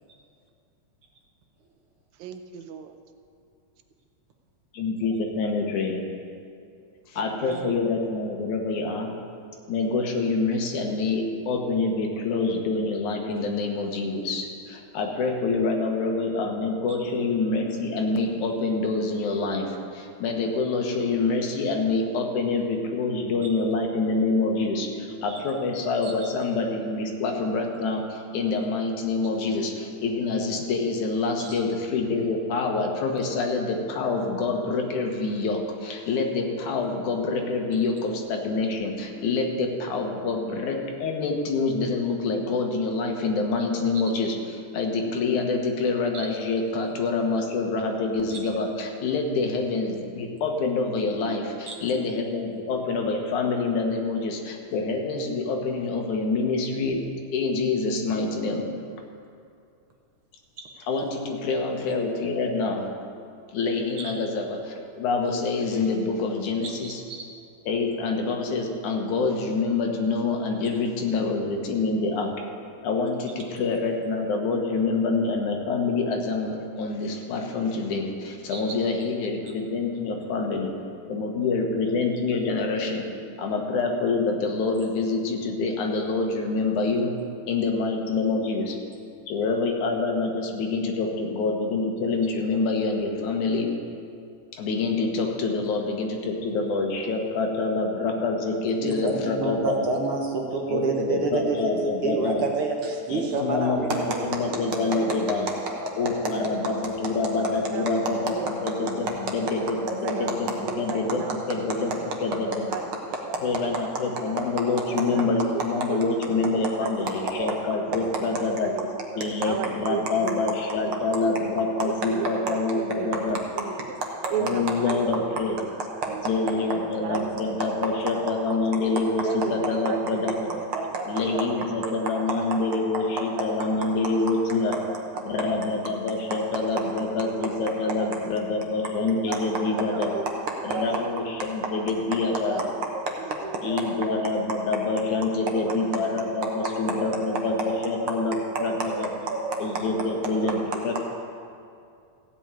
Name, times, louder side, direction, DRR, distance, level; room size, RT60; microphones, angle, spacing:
voice 1, 2.2-2.9 7.1-7.8 105.3-105.4 107.7-107.9 108.3-108.9 110.0-110.3 110.6-112.1 112.7-112.8 114.9-115.3 115.5-116.9 117.2-117.6 118.0-119.0 119.4-120.5 120.8-121.2 121.8-123.2 123.6-123.8 124.3-125.7 126.0-126.2 126.7-127.3 128.7-129.6 129.9-130.9 131.6-132.0 136.3-136.4 137.9-138.4 138.9-139.2 141.6-141.7 142.1-142.2 142.5-142.7 144.9-145.2, right 7 dB, 80° right, 7 dB, 1.9 m, -35 dB
voice 2, 4.7-6.0 7.1-9.1 9.7-38.9 39.2-57.1 57.3-58.7 60.9-62.9 63.5-67.0 67.7-72.3 72.8-80.8 81.1-83.1 83.4-87.1 87.5-88.8 89.3-93.7 94.5-99.8 100.7-102.5 103.1-104.0 104.2-105.5 106.0-111.9 112.2-112.7 113.4-118.7 119.2-123.4 124.4-125.6 126.2-130.4 131.1-134.8 135.2-140.1 140.6-142.6 143.6-149.1 149.6-151.0, left 3 dB, 85° left, 2 dB, 2.7 m, -26 dB
voice 3, 66.6-67.2 78.5-78.6 98.7-105.9 106.4-106.6 107.0-107.5 108.3-108.8 109.4-110.0 110.3-110.4 110.6-111.0 111.3-112.1 113.0-113.9 114.6-114.7 115.0-115.1 116.6-117.3 118.3-118.4 119.1-119.2 120.1-120.2 120.9-121.2 121.7-121.8 122.1-122.2 123.1-123.2 123.7-124.8 125.0-125.1 125.6-125.7 126.0-126.2 127.1-127.3 129.2-129.7 130.0-130.1 130.7-131.5 132.0-133.7 134.7-135.6 137.4-137.7 138.0-138.2 138.8-138.9 139.3-140.8 142.5-142.6 143.0-143.9 144.2-144.3 145.5-145.7 146.0-147.4 147.6-147.7 148.0-148.1 148.5-148.6 148.9-150.5, right 3 dB, 60° right, 0 dB, 1.6 m, -31 dB
15.5 x 5.3 x 8.8 m, 2.4 s
omnidirectional pair, 3.3 m